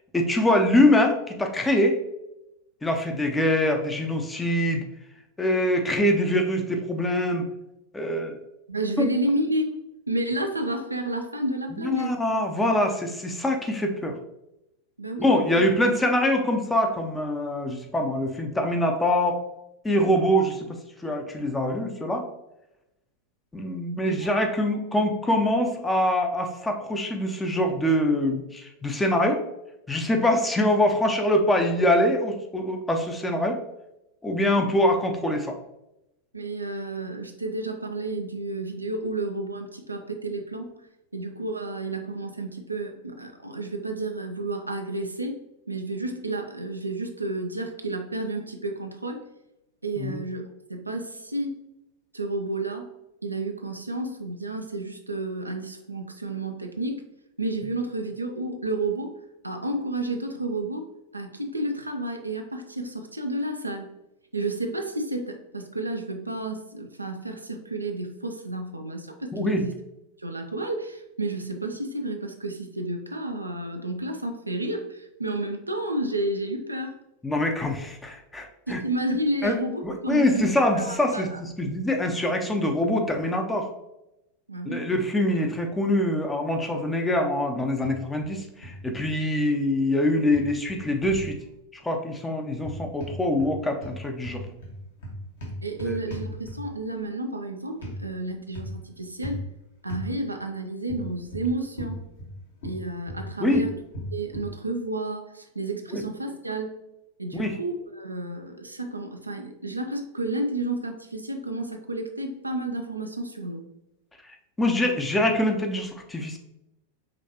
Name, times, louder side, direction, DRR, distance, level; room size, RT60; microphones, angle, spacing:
voice 1, 0.1-2.0 2.8-4.8 5.4-7.5 7.9-8.4 9.0-9.1 11.8-14.1 15.2-19.4 19.8-20.7 21.0-22.3 23.5-29.4 29.9-33.6 34.2-35.6 50.0-50.2 69.3-69.7 77.2-78.8 79.4-79.5 79.8-83.7 84.7-91.4 91.8-94.4 95.8-95.9 103.4-103.6 105.9-106.0 107.3-107.6 114.6-116.4, left 1 dB, 10° left, 3 dB, 0.6 m, -24 dB
voice 2, 8.7-9.8 10.1-12.1 15.0-15.3 24.1-24.8 36.3-40.7 41.1-45.4 45.7-49.2 49.8-50.4 50.7-51.6 52.1-52.9 53.2-57.0 57.4-63.9 64.3-69.7 70.2-77.0 78.7-80.5 80.7-81.4 84.5-84.9 95.6-99.4 99.8-102.0 102.6-103.7 104.1-106.7 107.2-113.6, right 2 dB, 85° right, 4 dB, 0.5 m, -31 dB
sound 1, 87.8-88.3 88.6-89.1 90.3-91.3 92.6-93.5 93.8-96.8 97.8-98.0 98.5-98.8 99.2-99.4 99.9-100.1 100.9-102.3 102.6-104.5, equal, 60° left, 1.3 m, -37 dB
5.2 x 3.1 x 2.8 m, 0.89 s
figure-of-eight pair, 90°, 0 cm